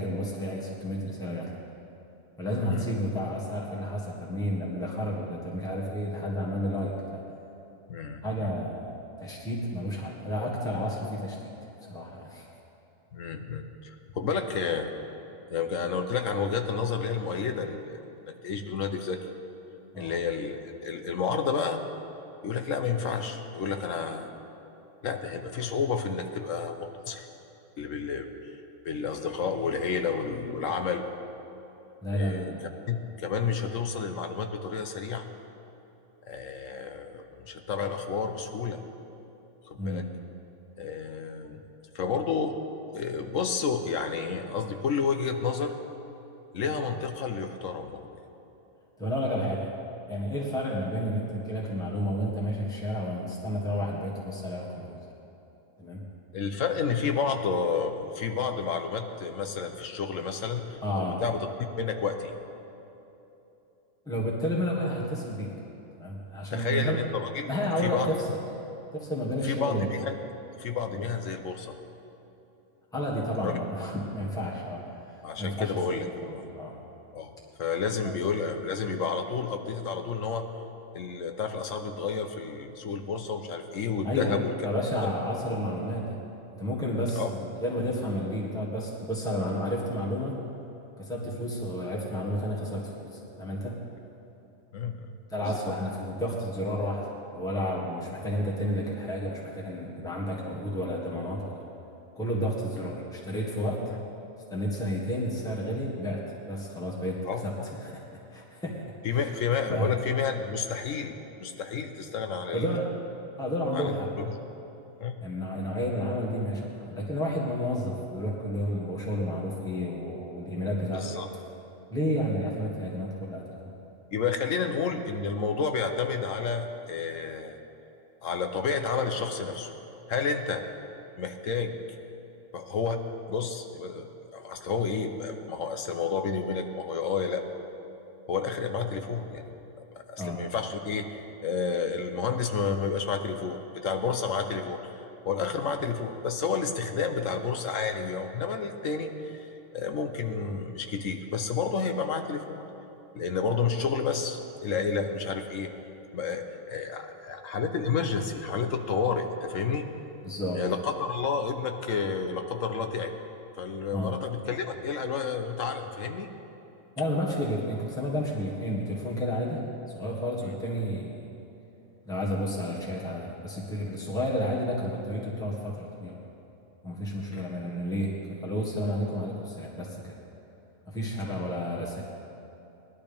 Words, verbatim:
الموسم يعني ستمية رساله، فلازم هتسيب وتعرف ساعات ايه اللي حصل، طب مين، طب ده خرج، طب مش عارف ايه، حد عمل لي لايك، مم. حاجه تشتيت ملوش حل، ده اكتر عصر فيه تشتيت بصراحه. مم. خد بالك آه، انا قلت لك عن وجهات النظر اللي هي المؤيده انك تعيش بدون هاتف ذكي، اللي هي ال- ال- المعارضه بقى يقول لك لا ما ينفعش، يقول لك انا لا، ده هيبقى في صعوبه في انك تبقى متصل اللي بال... بالاصدقاء والعيله وال- والعمل، لا لا آه، لا كمان كمان مش هتوصل للمعلومات بطريقه سريعه، آه، مش هتتابع الاخبار بسهوله، خد بالك. مم. آه، فبرضه آه، بص يعني قصدي كل وجهه نظر ليها منطقه اللي يحترم برضه. طب انا اقول لك على حاجه، يعني ايه الفرق ما بين ان انت تجيلك المعلومه وانت ماشي في الشارع ولا تستنى تروح البيت وتبص عليها على الكمبيوتر؟ تمام؟ الفرق ان في بعض في بعض معلومات مثلا في الشغل مثلا او بتاع اه بتطلب منك وقتي. لو بالتالي منك انا هتصل بيك، تمام، عشان تخيل ان انت راجل ده في هيعودك بعض تفصل تفصل ما بين في الشغل بعض مهن والبيت. في بعض مهن زي البورصه، على دي طبعا الراجل ما ينفعش، اه ما عشان ينفعش كده بقول تسيب. لك اه اه فلازم بيقول لازم يبقى على طول ابديت على طول ان هو ال- تعرف الاسعار بتتغير في سوق البورصه ومش عارف ايه والذهب ايوه يا والكلام باشا، ده. عصر المعلومات ده انت ممكن بس اه غير ما تفهم البيت تقعد بس تبص على معلومه، عرفت معلومه كسبت فلوس، وعرفت معلومه ثانيه خسرت فلوس، فاهم انت؟ مم. ده العصر اللي احنا فيه، ضغطة زرار واحد، ولا مش محتاج انت تملك الحاجه، مش محتاج ان يبقى عندك عقود ولا ضمانات ولا كله بضغطة زرار. اشتريت في وقت، استنيت سنتين السعر غلي، بعت بس خلاص بقيت اه كسبت. في مهن في مهن بقول لك في ف مهن مستحيل مستحيل تستغنى عن فدول ال اه دول عن عندهم حق، الفلوس. مم. النوع- النوعيه من العمل دي ماشي، لكن واحد من موظف بيروح كل يوم وشغله معروف ايه والايميلات بتاعته ايه، بالظبط. ليه يعني الاعتماد الاعتماد كلها تليفون؟ يبقى خلينا نقول ان الموضوع بيعتمد على آه، على طبيعة عمل الشخص نفسه. هل انت محتاج هو بص اصل هو ايه، ما هو اصل الموضوع بيني وبينك ما هو اه يا لا، هو الاخر يبقى معاه تليفون يعني، اصل ما اه ينفعش تقول ايه آه، المهندس ما ما يبقاش معاه تليفون، بتاع البورصه معاه تليفون، هو الاخر معاه تليفون بس هو الاستخدام بتاع البورصه عالي يعني، انما التاني آه، ممكن مش كتير بس برضه هيبقى معاه تليفون، لان برضه مش شغل بس، العيله مش عارف ايه بقى، آه، حالات الامرجنسي حالات الطوارئ، انت فاهمني؟ يعني لا بالظبط. قدر الله ابنك آه، لا قدر الله تعب فمراتك اه بتكلمك ايه العنوان تعالى، فاهمني؟ انا بمشي بالاثنين، كنت زمان بمشي بالاثنين، بتليفون كده عادي صغير خالص، مم. والتاني لو عايز ابص على الشات عادي، بس الت- الصغير العادي ده كان بطاريته بتقعد فتره طويله، ومفيش مشكله من ليه، الو السلام عليكم وعليكم السلام، بس كده، مفيش حاجه ولا رسائل.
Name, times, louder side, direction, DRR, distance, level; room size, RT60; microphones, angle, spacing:
voice 1, 0.0-1.5 2.4-7.2 8.2-11.5 11.8-12.5 19.9-20.2 32.0-32.6 39.8-40.1 49.0-49.7 50.1-55.0 55.8-56.0 60.8-61.2 64.0-65.5 66.0-67.0 67.5-68.2 68.9-69.9 70.9-71.0 72.9-75.7 76.0-76.8 78.0-78.2 84.0-86.2 86.5-90.4 91.0-93.8 95.3-101.6 102.1-103.8 104.5-107.5 107.8-109.4 109.7-109.9 112.5-112.9 113.4-114.1 115.2-121.3 121.9-123.7 140.2-140.4 160.2-160.6 163.9-164.2 167.0-169.6 169.9-171.4 172.0-176.2 176.8-180.1 180.9-182.0, equal, 5° left, -4 dB, 1.6 m, -31 dB
voice 2, 7.9-8.5 13.1-14.9 15.5-18.0 18.4-19.2 20.0-21.8 22.4-24.3 25.0-27.3 27.8-28.5 28.8-31.1 32.1-32.5 32.9-35.3 36.2-38.8 39.7-40.0 40.8-41.6 41.9-42.5 42.9-45.8 46.5-48.1 56.3-61.5 61.8-62.3 66.5-67.5 67.8-68.2 69.4-70.2 70.6-71.8 73.4-73.6 75.2-76.5 77.1-77.3 77.6-80.5 80.9-84.5 85.0-85.1 87.2-87.3 94.7-95.7 102.8-102.9 103.9-104.0 107.2-107.7 109.0-112.8 113.7-114.2 115.0-115.2 120.9-121.3 124.1-127.6 128.2-129.7 130.1-130.6 131.2-131.8 132.5-137.4 138.3-139.5 139.9-152.6 153.1-155.7 156.1-159.9 160.5-163.1 163.6-166.3 170.4-170.5 177.3-177.4 181.3-181.4, left 6 dB, 70° left, 6 dB, 1.1 m, -30 dB
19.5 x 11.5 x 3.5 m, 3.0 s
omnidirectional pair, 1.4 m